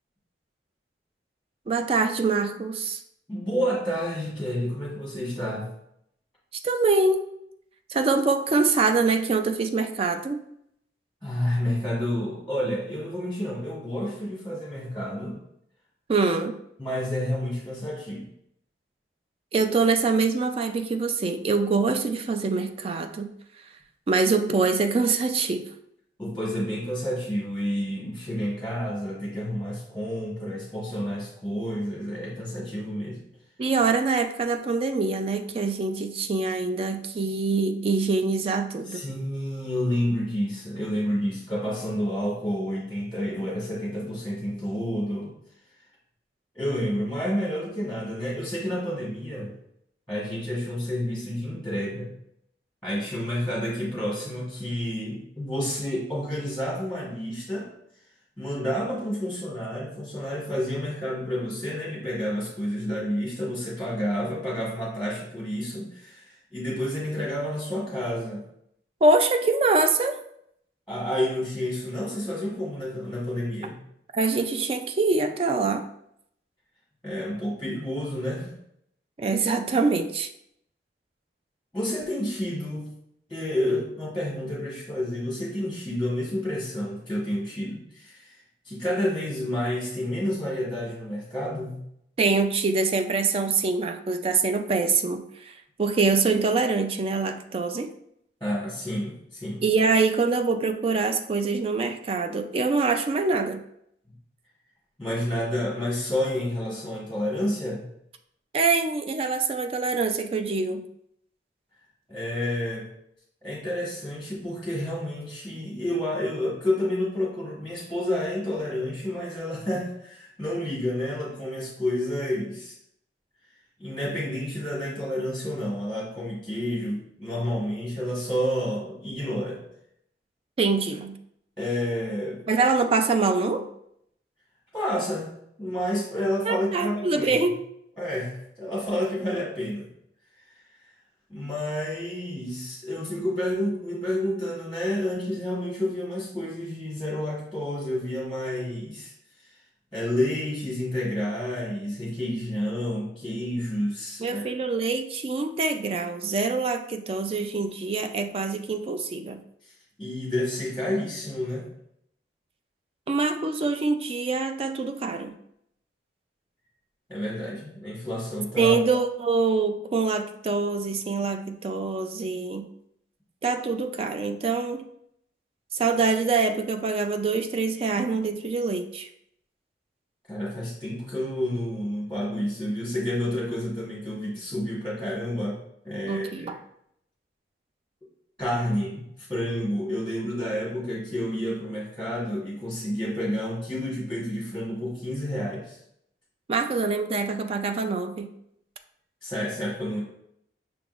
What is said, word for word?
Boa tarde, Marcos. Boa tarde, Kelly. Como é que você está? Estou bem. Só tô um pouco cansada, né? Que ontem eu fiz mercado. Ah, mercado. Olha, eu não vou mentir, não. Eu gosto de fazer mercado, Hum, mas é realmente cansativo. eu tô nessa mesma vibe que você. Eu gosto de fazer mercado, mas o pós é cansativo. O pós é bem cansativo e chegar em casa, ter que arrumar as compras, porcionar as coisas, é cansativo mesmo. Pior é na época da pandemia, né? Que a gente tinha ainda que higienizar tudo. Sim, eu lembro disso. Eu lembro disso. Ficar passando álcool oitenta ou era setenta por cento em tudo. Eu lembro, mas melhor do que nada, né? Eu sei que na pandemia a gente achou um serviço de entrega. Aí tinha um mercado aqui próximo que você organizava uma lista, mandava para um funcionário, o funcionário fazia o mercado para você, né? Ele pegava as coisas da lista, você pagava, pagava uma taxa por isso, e depois ele entregava na sua casa. Poxa, que massa! A- Aí não tinha isso não? Vocês faziam como na, na pandemia? A gente tinha que ir até lá. É um pouco perigoso, né? Exatamente. Você tem tido, eh, uma pergunta para te fazer, você tem tido a mesma impressão que eu tenho tido? Que cada vez mais tem menos variedade no mercado. Tenho tido essa impressão, sim, Marcos, está sendo péssimo. Porque eu sou intolerante, né, à lactose. Ah, sim, sim. E aí, quando eu vou procurar as coisas no mercado, eu não acho mais nada. Mas nada, mas só em relação à intolerância? É em em relação à intolerância que eu digo. É, é interessante porque realmente eu, eu, porque eu também não procuro. Minha esposa é intolerante, mas ela não liga, né? Ela come as coisas independente da, da intolerância ou não. Ela come queijo, normalmente ela só ignora. Entendi. É, Mas ela não passa mal, não? passa, mas ela fala que Ah, vale a tudo pena. bem. É, ela fala que vale a pena. Mas eu fico pergun- me perguntando, né? Antes realmente eu via mais coisas de zero lactose, eu via mais é, leites integrais, requeijão, queijos. Meu filho, leite integral, zero lactose hoje em dia é quase que impossível. E deve ser caríssimo, né? Marcos, hoje em dia tá tudo caro. É verdade. A inflação tá. Sendo com lactose, sem lactose, tá tudo caro. Então, saudade da época que eu pagava dois, três reais no litro de leite. Cara, faz tempo que eu não, não, não pago isso, viu? Você quer ver outra coisa também que eu vi que subiu pra caramba? É, Ok. carne, frango. Eu lembro da época que eu ia pro mercado e conseguia pegar um quilo de peito de frango por quinze reais. Marcos, eu lembro da época que eu pagava nove. Sério, essa época eu não.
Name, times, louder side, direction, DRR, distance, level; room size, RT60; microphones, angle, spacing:
voice 1, 1.7-3.0 6.5-7.2 7.9-10.4 16.1-16.6 19.5-23.3 24.1-25.6 33.6-39.0 69.0-70.2 74.1-75.9 79.2-80.3 92.2-97.9 99.6-103.6 108.5-110.8 130.6-131.2 132.5-133.7 136.5-137.6 154.2-159.4 163.1-165.3 168.6-172.7 173.4-174.9 175.7-179.1 186.1-186.6 196.5-198.3, right 4 dB, 30° right, 7 dB, 0.3 m, -24 dB
voice 2, 3.3-5.7 11.2-15.4 16.8-18.3 26.2-33.2 38.9-45.3 46.5-49.5 50.1-52.1 52.8-57.7 58.4-68.4 70.9-73.8 77.0-78.5 81.7-82.9 83.3-88.4 88.6-91.8 98.4-99.6 105.0-107.9 112.1-112.9 113.4-122.7 123.8-129.6 131.6-132.4 134.7-135.3 135.6-137.3 138.0-139.9 141.3-149.1 149.9-154.4 159.6-161.7 167.1-168.8 180.3-185.6 185.8-186.6 188.4-195.8 199.2-200.0, left 1 dB, 5° left, -6 dB, 1.1 m, -29 dB
5.8 x 3.5 x 2.4 m, 0.74 s
head